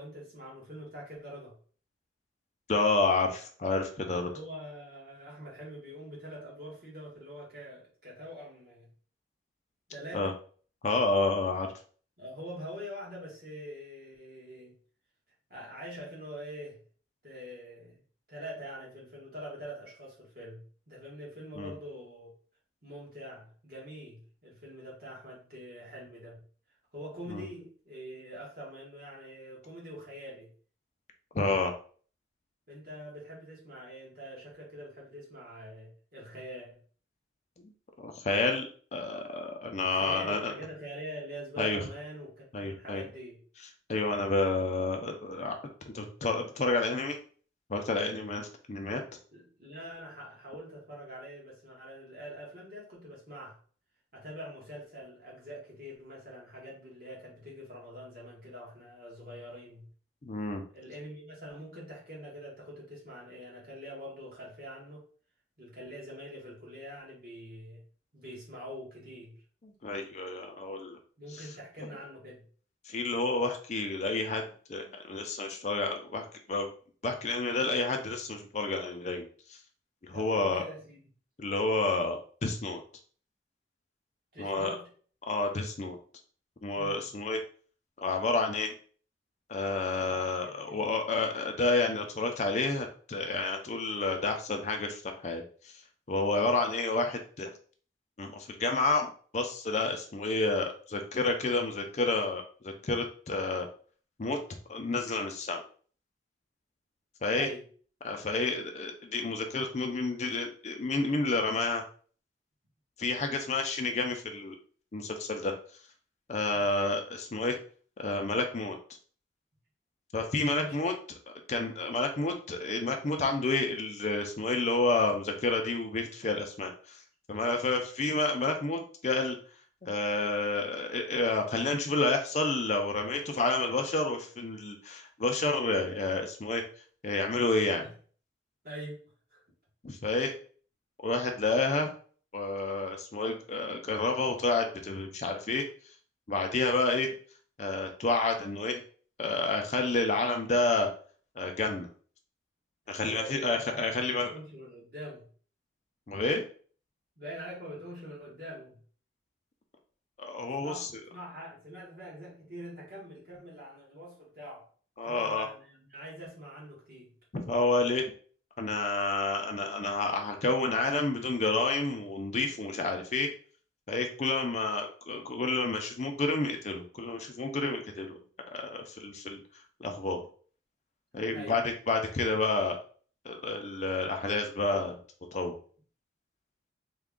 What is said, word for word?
انت تسمع عنه الفيلم بتاع كده رضا. ده عارف عارف كده اللي رضا. هو احمد حلمي بيقوم بثلاث ادوار فيه دوت اللي هو ك... كتوأم ثلاثه. اه اه اه آه، عارف. هو بهوية واحدة بس إيه، عايش كأنه ايه ثلاثة يعني في الفيلم، طلع بثلاث اشخاص في الفيلم ده فاهمني. الفيلم مم. برضو ممتع جميل. الفيلم ده بتاع احمد حلمي ده هو مم. كوميدي إيه، اكتر من انه يعني كوميدي وخيالي. اه انت بتحب تسمع ايه؟ انت شكلك كده بتحب تسمع إيه؟ الخيال. خيال آه انا خيالي، أنا- حاجات خيالية اللي هي سبايدر ايوه مان ايوه والحاجات ايوه دي. ايوه انا ب... انت بت- بتتفرج على انمي؟ اتفرجت على انميات انميات لا انا ح- حاولت اتفرج عليه بس مع ال- الافلام ديت كنت بسمعها، اتابع مسلسل اجزاء كتير مثلا، حاجات اللي هي كانت بتيجي في رمضان زمان كده واحنا صغيرين. مم. الانمي مثلا ممكن تحكي لنا كده انت كنت بتسمع عن ايه؟ انا كان ليا برضو خلفية عنه، كان ليا زمايلي في الكلية يعني بي... بيسمعوه كتير. ايوه أيوة، اقول لك. ممكن تحكي لنا عنه كده. في اللي هو بحكي لاي حد يعني لسه مش بتفرج على بحكي ب- بحكي الانمي ده لاي حد لسه مش بتفرج على الانمي دايما. اللي طب قول هو كده يا سيدي. اللي هو ديس نوت. ديس هو نوت. اه ديس نوت. هو امم. اسمه ايه؟ عبارة عن ايه؟ آه و... آه، ده يعني لو اتفرجت عليه هت... يعني هتقول ده احسن حاجة شفتها في حياتي. وهو عبارة عن ايه؟ واحد في الجامعة بص لا اسمه ايه مذكرة كده مذكرة مذكرة آه، موت نازلة من السماء. فايه ايوه. فايه دي مذكرة موت مين دي مين مين اللي رماها؟ في حاجة اسمها الشينيجامي في المسلسل ده. آه اسمه ايه؟ آه ملاك موت. ففي ملاك ماشي. موت. كان ملاك موت. ملاك موت عنده ايه ال- اسمه ايه اللي هو مذكرة دي وبيكتب فيها الاسماء. فما- ففي م- ملاك موت قال آه آه، خلينا نشوف اللي هيحصل لو رميته في عالم البشر وشوف إن البشر آه، اسمه ايه يعملوا ايه يعني. ايوه. فايه واحد لقاها واسمه ايه آه، جربها وطلعت بت- مش عارف ايه. بعديها بقى ايه آه توعد انه ايه آه هيخلي العالم ده آه جنة. هيخلي ما في باين هيخ- عليك ما هيخلي ما بتقومش من قدامه. ما ايه. باين عليك ما بتقومش من قدامه. هو اسمع بص اسمع سمعت فيها اجزاء كتير، انت كمل كمل عن الوصف بتاعه عشان اه اه انا أنا عايز اسمع عنه كتير. فهو ليه انا انا انا ه- هكون عالم بدون جرائم ونضيف ومش عارف ايه. فايه كل ما ك- كل ما اشوف مجرم يقتله كل ما اشوف مجرم يقتله آه في ال... في ال- الاخبار. ايه ايوه. بعد بعد كده بقى ال- ال- الاحداث بقى تتطور.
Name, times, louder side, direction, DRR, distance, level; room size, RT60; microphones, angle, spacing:
voice 1, 0.0-1.5 4.1-8.9 9.9-10.4 12.2-14.8 15.5-16.8 17.2-18.0 18.3-22.3 22.8-26.4 26.9-30.5 32.7-36.7 39.9-43.4 49.3-53.6 54.1-59.9 60.7-65.0 65.6-67.8 68.1-69.4 71.2-72.5 80.1-81.1 84.3-84.9 86.7-87.1 90.0-90.8 107.3-107.7 120.6-120.7 137.5-137.9 138.6-139.0 139.3-139.4 153.0-155.3 157.2-158.8 160.6-164.6 165.0-167.1 181.3-181.6, equal, 50° right, -4 dB, 1.4 m, -44 dB
voice 2, 2.7-4.3 10.1-10.3 10.8-11.7 21.6-21.7 27.3-27.4 31.3-31.7 38.0-40.5 41.6-41.8 42.5-43.0 43.9-45.5 45.9-47.2 47.7-49.0 60.2-60.6 69.8-71.0 71.3-71.4 72.9-74.4 74.7-76.7 77.0-79.6 80.0-80.6 81.4-82.8 84.4-84.7 85.3-86.0 86.6-87.4 88.0-88.7 89.5-95.4 96.1-97.5 98.2-103.7 104.2-104.4 104.7-105.6 107.2-107.5 108.0-111.8 113.0-114.6 114.9-115.5 116.3-117.6 118.0-118.8 120.1-120.9 121.5-127.0 127.3-129.4 129.8-136.6 137.0-137.8 139.8-140.3 141.0-141.9 142.3-145.6 146.3-147.1 147.6-148.8 149.2-150.9 151.4-151.9 152.9-154.3 156.1-156.4 160.2-160.9 165.0-165.5 167.3-168.1 168.6-173.3 173.9-178.2 178.5-179.4 179.8-180.2 181.1-182.8 183.2-185.0 185.3-185.5, left 3 dB, 40° left, 4 dB, 0.4 m, -30 dB
3.4 x 2.3 x 3.6 m, 0.43 s
head